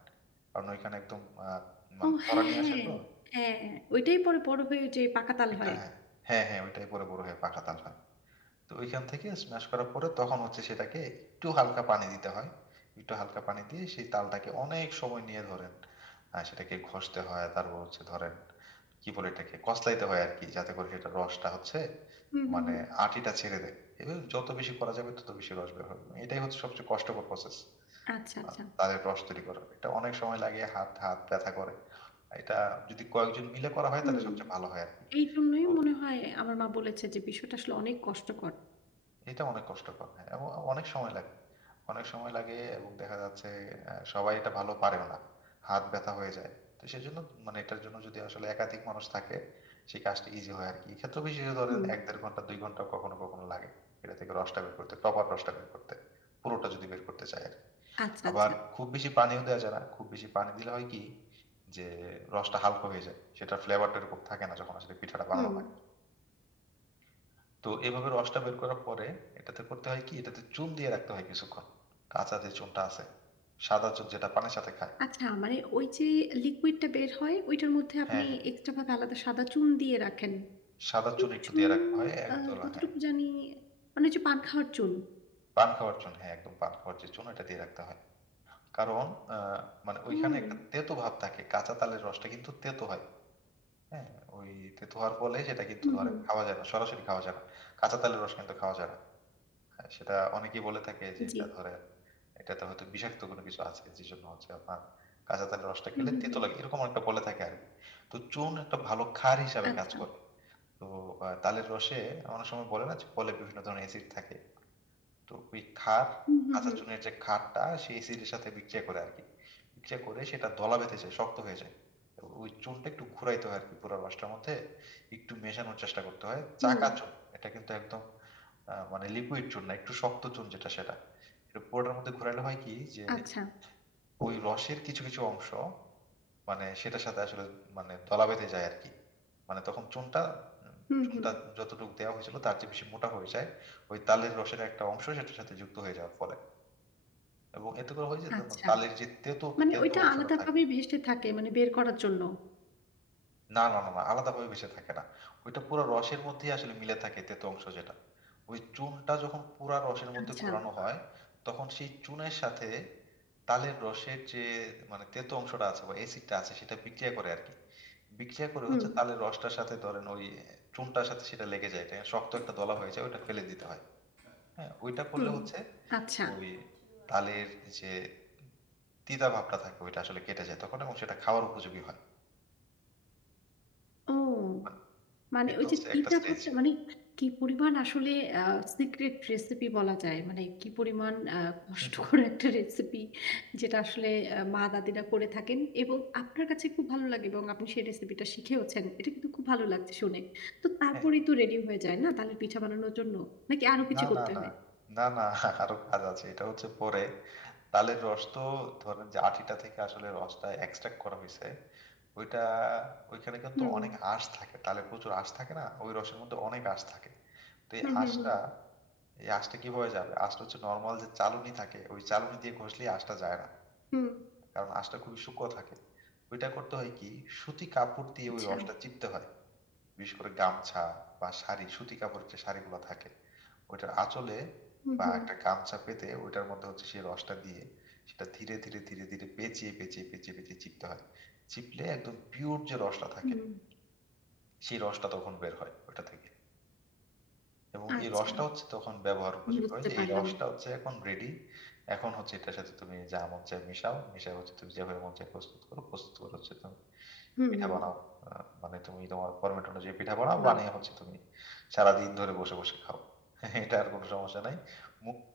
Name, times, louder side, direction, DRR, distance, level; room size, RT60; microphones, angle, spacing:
voice 1, 0.5-1.6 1.9-3.0 5.6-5.9 6.2-7.9 8.7-11.1 11.4-12.5 13.1-22.2 22.5-23.7 24.0-27.6 27.9-28.1 28.4-34.2 34.5-34.9 35.6-35.8 39.3-41.2 41.6-45.2 45.4-46.5 46.8-53.7 54.0-55.7 56.4-57.5 57.9-61.4 61.7-65.5 67.6-69.2 69.5-71.6 72.1-73.1 73.6-74.9 78.0-78.3 80.8-82.8 85.6-87.9 88.5-90.4 90.7-93.0 93.9-99.0 99.8-101.8 102.5-104.8 105.3-109.8 110.8-114.2 115.3-116.2 116.9-119.1 119.4-121.7 122.2-125.0 125.3-127.1 127.4-131.3 131.7-133.2 134.2-135.7 136.5-138.9 139.5-140.7 141.2-146.4 147.5-150.1 153.5-157.9 158.5-162.9 163.5-167.4 167.7-173.8 174.6-175.9 176.2-176.6 177.1-178.1 179.1-182.0 185.6-186.0 186.2-186.3 191.7-192.0 200.9-201.0 203.9-204.5 204.9-217.0 217.3-218.5 219.2-223.5 224.6-225.6 226.4-229.2 230.0-233.0 233.3-234.5 235.0-240.3 240.6-243.2 244.6-245.7 246.0-246.2 247.7-257.3 257.6-258.0 258.3-263.0 263.4-265.1, right 2 dB, 20° right, 8 dB, 1.0 m, -36 dB
voice 2, 2.0-3.0 3.3-5.8 22.3-22.9 28.1-28.7 34.0-34.5 35.1-38.5 51.7-52.0 58.0-58.3 65.3-65.7 75.0-80.5 81.5-82.6 82.9-83.5 84.0-85.0 90.1-90.6 95.8-96.2 101.2-101.5 106.0-106.4 109.6-110.0 116.3-116.8 126.6-126.9 133.1-133.5 140.9-141.4 148.3-148.7 149.6-152.4 160.2-160.9 168.7-169.0 175.2-175.5 175.9-176.4 184.1-184.7 185.3-186.8 187.2-199.1 199.5-200.5 200.8-204.5 213.6-214.0 217.8-218.4 223.9-224.2 228.4-228.7 234.8-235.3 243.2-243.6 247.9-248.4 249.5-250.3 257.4-257.8 260.4-260.5, left 4 dB, 60° left, 9 dB, 0.6 m, -31 dB
sound 1, 172.0-173.7 174.2-177.2, right 2 dB, 80° right, 3.0 m, -56 dB
17.5 x 10.5 x 4.2 m, 1.0 s
head